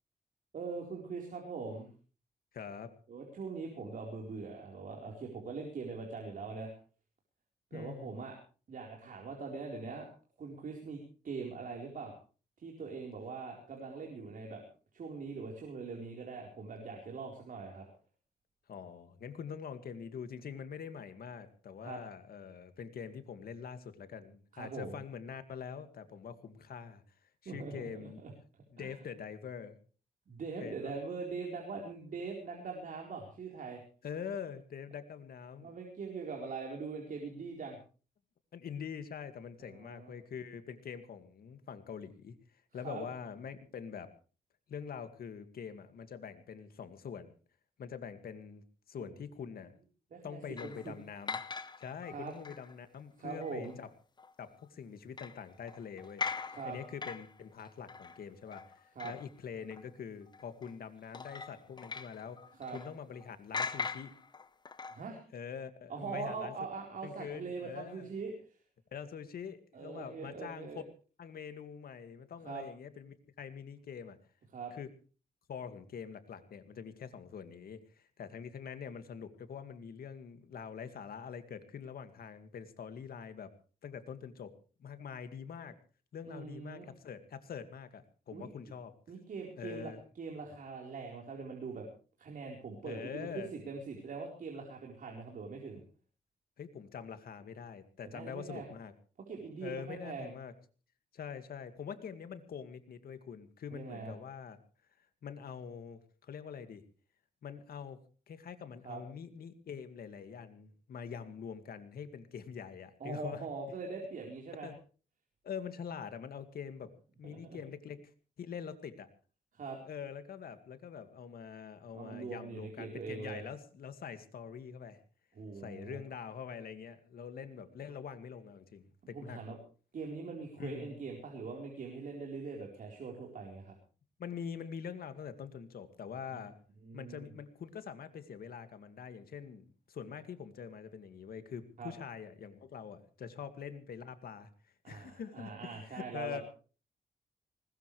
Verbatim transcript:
เออคุณคริสครับผมครับว่าช่วงนี้ผมแบบเบื่อเบื่อแบบว่าโอเคผมก็เล่นเกมเป็นประจำอยู่แล้วนะแต่ว่าผมอืมอะอยากจะถามว่าตอนเนี้ยเดี๋ยวนี้คุณคริสมีเกมอะไรหรือเปล่าที่ตัวเองแบบว่ากำลังเล่นอยู่ในแบบช่วงนี้หรือว่าช่วงเร็วๆนี้ก็ได้ผมแบบอยากจะลองสักหน่อยอะครับอ๋องั้นคุณต้องลองเกมนี้ดูจริงๆมันไม่ได้ใหม่มากแต่คว่าเออรับเป็นเกมที่ผมเล่นล่าสุดแล้วกันอาจจะครับผม ฟังเหมือนนานมาแล้วแต่ผมว่าคุ้มค่าชื่อเกม Dave the Diver เดฟเดอะไดเคยว่าเวอร์เดฟนักว่าเดฟนักดำน้ำเปล่าชื่อไทยเออ Dave นักดำน้ำ มันเป็นเกมเกี่ยวกับอะไรมาดูเป็นเกมอินดี้จังมันอินดี้ใช่แต่มันเอเจ๋งมากเลยอคือเป็นเกมของฝั่งเกาหลีแล้ควแบบว่ารับแม่งเป็นแบบเรื่องราวคือเกมอ่ะมันจะแบ่งเป็นสองส่วนมันจะแบ่งเป็นส่วนที่คุณน่ะได้คะต้องไปแนนเสียงคุณลงไปดำน้ำใช่ครับคุณต้องลงไปดำน้ำเพื่อไปครับผมจับจับพวกสิ่งมีชีวิตต่างๆใต้ทะเลเว้ยอันนี้คือครับเป็นเป็นพาร์ทหลักของเกมใช่ป่ะแล้วอีกเพลย์หนึ่งก็คือพอคุณดำน้ำได้สัตว์พวกนั้นขึ้นมาแล้วคุณต้องมาครับบริหารร้านซูชิ ฮะเอออ๋อไม่หาเอาร้านสุดเอาเอาเอาสัตว์คืนเออทะเลมาทำซูชิไปเอาซูชิเออแล้วแบบมาจ้างคเออนจ้างเมนูใหม่ไม่ต้องอะไรอย่างเงี้ยครับเป็นมิใครมินิเกมอ่ะครับคือคอของเกมหลักๆเนี่ยมันจะมีแค่สองส่วนนี้แต่ทั้งนี้ทั้งนั้นเนี่ยมันสนุกด้วยเพราะว่ามันมีเรื่องราวไร้สาระอะไรเกิดขึ้นระหว่างทางเป็นสตอรี่ไลน์แบบตั้งแต่ต้นจนจบมากมายดีมากเรื่องอืราวดีมากแอบเสิร์ตมแอบเสิร์ตมากอ่ะผมอุ้ยว่าคุณชอบนี่เกมเออเกมละเกมราคาแรงนะครับเดี๋ยวมันดูแบบคะแนนผมเปิเดเมื่อกี้มันขึ้นออ สิบเต็มสิบแสดงว่าเกมราคาเป็นพันนะครับเดี๋ยวไม่ถึงเฮ้ยผมจำราคาไม่ได้แต่แต่น่าจำได้ว่าสจะไม่แพงนุกมากเพราะเกมอินดี้ไม่ค่อเออไม่ยแพงน่าแพงมากใช่ใช่ผมว่าเกมเนี้ยมันโกงนิดๆด้วยคุณคือมันเหยังไงครับมือนกับว่ามันเอาเขาเรียกว่าอะไรดีมันเอาคล้ายๆกับมันเอามิครับนิเกมหลายๆอันมายำรวมกันให้เป็นเกมใหญ่อะ อ๋อนึกว่า ก็เลยได้เปรียบอย่างนี้ใช่ไหมเออมันฉลาดอ่ะมันเอาเกมแบบมินิเกมเล็กๆที่เล่นแล้วติดอ่ะครับเออแล้วก็แบบแล้วก็แบบเอามาเอามามารวมอยำรวมกันเป็นยู่ในเกมตัวเองเลยเกมใหญ่แล้วแล้วใส่สตอรี่เข้าไปโอ้ใส่เรื่องโห ราวเข้าไปอะไรเงี้ยแล้วเล่นแบบเล่นระหว่างไม่ลงอ่ะจริงๆติดมากผมถามแล้วเกมนี้มันมีเควอืม สเอ็นเกมป่ะหรือว่ามันเป็นเกมที่เล่นได้เรื่อยๆแบบแคชชวลทั่วไปไงครับมันมีมันมีเรื่องราวตั้งแต่ต้นจนจบแต่ว่าอืมันจะมีมันมคุณก็สามารถไปเสียเวลากับมันได้อย่างเช่นส่วนมากที่ผมเจอมาจะเป็นอย่างนี้เว้ยคือผู้ชายครับอ่ะอย่างพวกเราอ่ะจะชอบเล่นไปล่าปลา อ่าอ่าอ่าใช่ เออเราแบบ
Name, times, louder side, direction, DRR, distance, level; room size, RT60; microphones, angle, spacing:
voice 1, 0.5-1.9 3.1-6.7 7.7-8.3 8.7-10.1 10.4-12.2 12.6-14.6 14.9-17.8 21.8-22.0 24.5-25.0 27.4-28.9 30.3-33.8 35.6-37.8 39.6-40.1 42.8-43.1 50.1-50.7 52.1-52.3 53.2-53.8 56.5-56.8 58.9-59.1 62.6-62.8 64.9-65.2 65.9-68.3 69.7-70.8 72.4-72.6 74.5-74.7 86.3-86.9 88.3-88.5 89.1-91.9 92.2-95.8 98.0-98.7 99.3-100.3 103.7-104.1 108.8-109.0 113.0-114.7 117.2-117.6 119.5-119.8 121.9-123.4 125.4-126.0 129.1-129.6 129.9-133.7 136.8-137.2 141.8-141.9 144.8-146.4, right 4 dB, 60° right, 0 dB, 4.4 m, -42 dB
voice 2, 2.5-2.9 7.7-8.1 18.7-27.0 27.4-28.2 28.7-29.8 30.6-30.9 34.0-35.7 38.5-42.4 42.7-44.1 44.7-47.3 47.8-49.7 50.2-51.4 51.8-53.9 54.4-56.3 56.6-62.4 62.7-64.1 65.3-66.5 67.0-68.1 68.9-70.8 71.2-74.2 74.7-74.9 75.5-83.5 83.8-84.5 84.8-85.7 86.1-88.9 89.6-90.0 92.8-93.5 96.6-98.9 99.6-100.5 101.1-104.6 105.2-106.8 107.4-108.0 108.3-113.4 114.6-114.7 115.4-116.9 117.2-118.0 118.4-119.1 119.9-125.0 125.6-129.4 130.6-130.9 134.2-136.6 136.9-144.5 144.9-146.4, left 7 dB, 75° left, 10 dB, 2.2 m, -44 dB
Wooden-Blocks, 50.6-52.7 53.3-53.8 54.2-54.3 55.2-59.4 59.7-59.8 60.3-60.7 61.1-63.3 63.5-65.1, left 5 dB, 30° left, 1.0 m, -42 dB
21.0 x 20.0 x 3.3 m, 0.38 s
wide cardioid pair, 130°, 16 cm